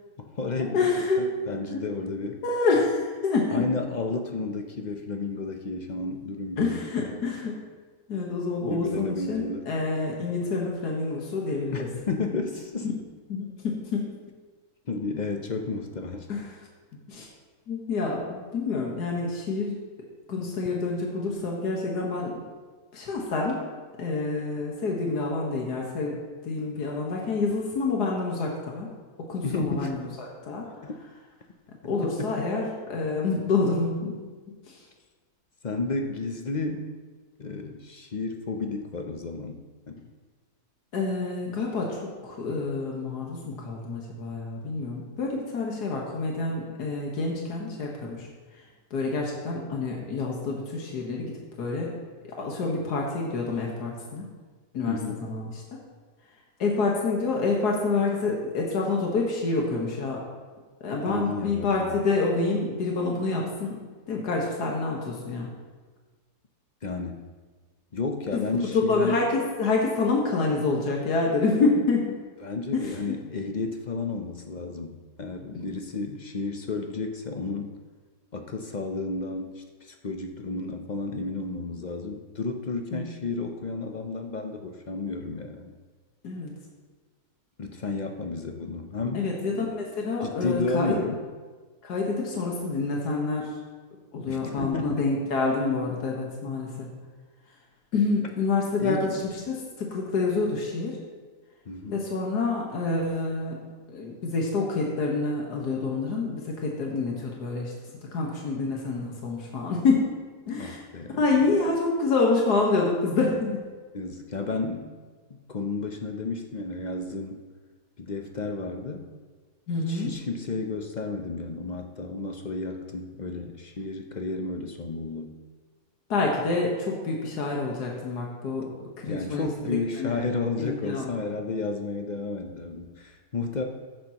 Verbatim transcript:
Orayı bence de orada bir aynı avla turnundaki ve flamingodaki yaşanan durum gibi. Evet, o zaman Oğuzhan için e, İngiltere'nin flamingosu diyebiliriz. Evet, çok muhtemel. Ya bilmiyorum, yani şiir konusuna geri dönecek olursam gerçekten ben şahsen e, sevdiğim bir alan değil. Yani sevdiğim bir alan derken yazılsın ama benden uzakta. Okunsun ama benden uzakta. Olursa eğer e, mutlu olurum. Sende gizli e, şiir fobilik var o zaman. Hani Ee, galiba çok e, maruz mu kaldım acaba ya, bilmiyorum. Böyle bir tane şey var, komedyen e, gençken şey yapıyormuş. Böyle gerçekten hani yazdığı bütün şiirleri gidip böyle, atıyorum bir partiye gidiyordum, ev partisine. Hı Üniversite hı. zamanı işte. Ev partisine gidiyor, ev partisinde böyle herkese etrafına toplayıp şiir okuyormuş ya. Ya ben bir Ya partide olayım, biri bana bunu yapsın. Değil mi kardeşim, sen ne anlatıyorsun ya? yani yok ya, ben Bu topla şiir herkes, herkes sana mı kanalize olacak ya dedim. bence hani ehliyeti falan olması lazım. Eğer birisi şiir söyleyecekse onun akıl sağlığından, işte psikolojik durumundan falan emin olmamız lazım. Durup dururken şiir okuyan adamdan ben de hoşlanmıyorum yani. Evet. Lütfen yapma bize bunu. Hem Evet, ya da mesela ciddi e, kay, duramıyorum. kaydedip sonrasında dinletenler oluyor. Ben buna denk geldim bu arada, evet, maalesef. Üniversitede bir İlk arkadaşım işte sıklıkla yazıyordu şiir. Hı hı. Ve sonra e, bize işte o kayıtlarını alıyordu onların. Bize kayıtlarını dinletiyordu böyle işte. Sınıfta, kanka şunu dinlesene nasıl olmuş falan. Ah be. Ay iyi ya, çok güzel olmuş falan diyorduk biz de. Yazık. Ya ben konunun başına demiştim, yani yazdığım bir defter vardı. Hı Hiç hı. hiç kimseye göstermedim yani onu, hatta ondan sonra yaktım. Öyle şiir kariyerim öyle son buldu. Belki de çok büyük bir şair olacaktım, bak bu cringe Yani çok büyük dediklerini şair olacak olsam ya. herhalde yazmaya devam ederdim. Muhtemelen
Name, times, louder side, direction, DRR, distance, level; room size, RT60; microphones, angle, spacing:
voice 1, 0.2-0.9 1.2-2.4 3.5-6.8 7.1-7.2 8.7-9.7 11.7-12.9 14.9-16.3 29.4-30.2 30.8-31.0 32.0-32.3 35.6-36.9 37.4-40.1 54.9-55.2 61.1-61.9 66.8-67.3 67.9-69.2 72.4-77.8 78.3-85.7 87.6-89.3 90.2-91.3 94.3-95.1 98.8-99.2 101.7-102.0 110.6-111.5 113.9-115.0 115.3-117.5 118.0-119.1 119.9-125.4 129.1-133.6, left 3 dB, 50° left, 4 dB, 0.5 m, -32 dB
voice 2, 0.7-1.2 1.7-1.8 2.4-3.7 6.6-7.5 8.1-11.9 12.8-12.9 13.3-14.1 16.3-16.4 17.1-17.3 17.7-19.8 20.3-22.4 22.9-23.6 24.0-26.2 26.4-28.9 29.2-30.7 31.8-34.2 34.7-34.8 40.9-48.3 48.9-52.0 52.4-54.3 54.7-55.0 55.2-55.6 56.6-60.2 60.8-63.8 64.1-65.5 68.3-68.4 68.7-72.0 72.7-73.2 82.9-83.1 86.2-86.5 89.1-91.0 91.8-93.5 94.1-96.9 97.9-99.2 99.5-101.0 101.9-103.6 103.9-107.7 108.1-110.1 110.5-110.8 111.1-113.6 119.7-120.1 126.1-128.7 129.0-129.5 130.0-130.2 130.6-131.1, left 3 dB, 85° left, -1 dB, 1.9 m, -27 dB
15.0 x 10.5 x 3.0 m, 1.4 s
omnidirectional pair, 1.7 m